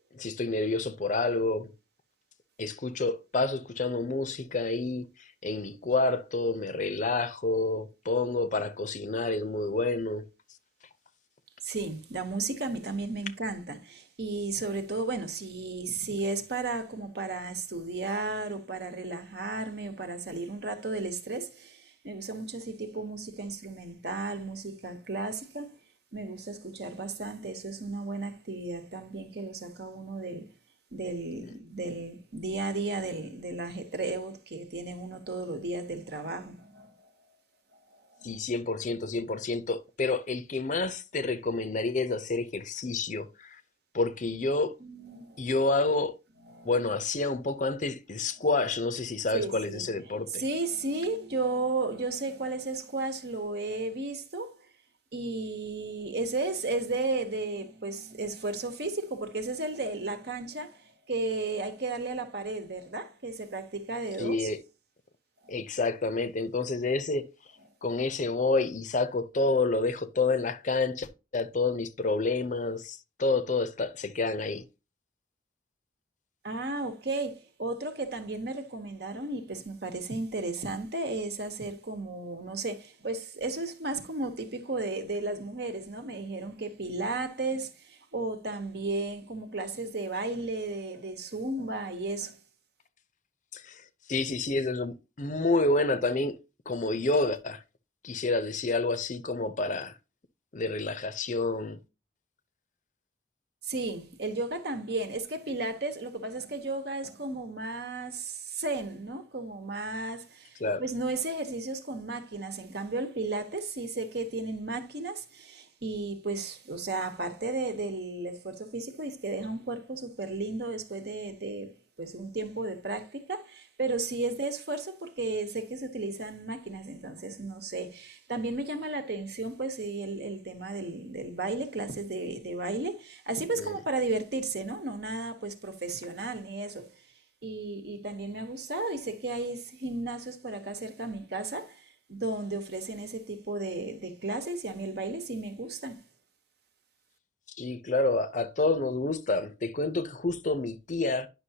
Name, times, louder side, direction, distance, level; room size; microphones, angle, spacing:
voice 1, 0.1-1.7 2.6-5.1 5.4-10.2 31.4-31.5 38.2-43.6 43.9-44.7 45.4-46.1 46.6-50.4 64.2-64.6 65.5-67.3 67.8-74.6 93.5-93.8 94.1-96.4 96.7-97.6 98.0-99.9 100.5-101.8 110.6-110.8 133.6-133.8 147.6-151.3, left 3 dB, 45° left, 0.6 m, -29 dB
voice 2, 11.6-25.8 26.1-30.5 30.9-36.9 38.2-38.4 44.8-45.4 46.5-46.7 49.3-49.8 50.3-54.6 55.1-64.5 65.4-65.6 76.4-92.4 103.6-136.9 137.4-146.0, right 2 dB, 60° right, 1.1 m, -34 dB
9.8 x 5.8 x 2.8 m
head